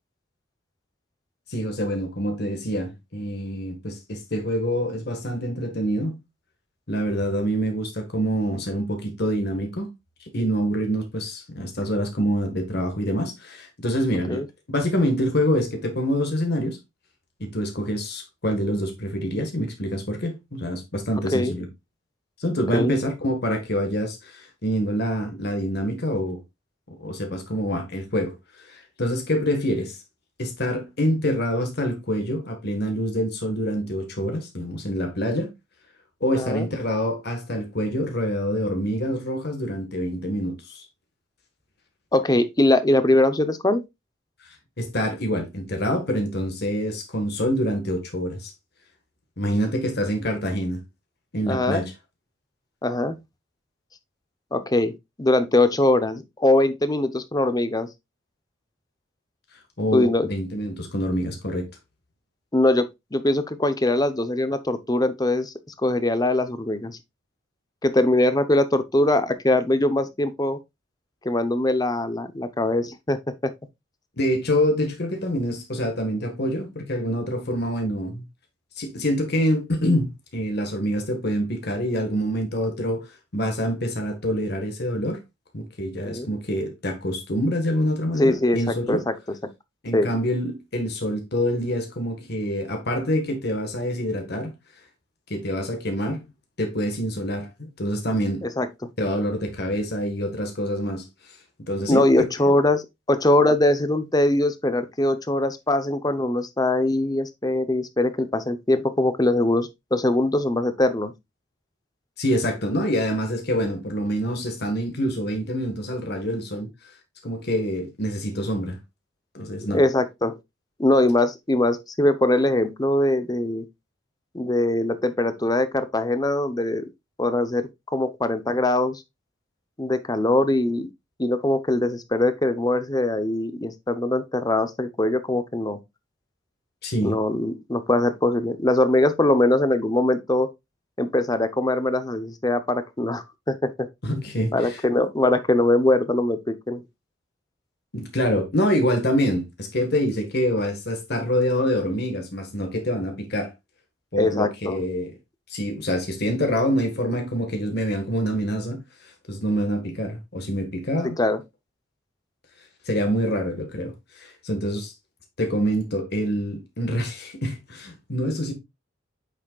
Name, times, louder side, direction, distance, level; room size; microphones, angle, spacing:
voice 1, 1.5-6.2 6.9-9.9 10.2-14.4 14.7-16.8 17.4-21.7 22.4-26.4 27.0-30.0 30.4-35.5 36.2-40.9 44.4-44.5 44.8-48.5 49.4-50.8 51.3-51.9 59.8-61.7 74.2-78.2 78.8-85.2 85.5-89.0 89.8-94.5 95.3-96.3 96.6-98.5 99.0-101.0 101.7-102.1 112.2-116.7 117.2-118.8 119.3-119.8 136.8-137.1 144.0-144.8 147.9-153.5 154.1-155.1 155.5-161.1 162.8-164.9 165.4-168.5, equal, 55° left, 1.6 m, -26 dB
voice 2, 36.4-36.7 42.1-43.8 51.5-51.8 52.8-53.2 54.5-57.9 59.9-60.3 62.5-65.5 65.8-67.0 67.8-70.6 71.2-73.5 86.0-86.3 88.2-88.6 88.9-89.1 89.9-90.1 98.4-98.7 101.9-111.1 119.7-120.4 120.8-123.6 124.3-126.9 127.2-129.0 129.8-130.9 131.2-135.8 137.0-140.5 141.0-143.9 144.5-146.8 154.2-154.8 161.2-161.4, left 1 dB, 20° left, 0.8 m, -22 dB
8.3 x 6.3 x 2.4 m
head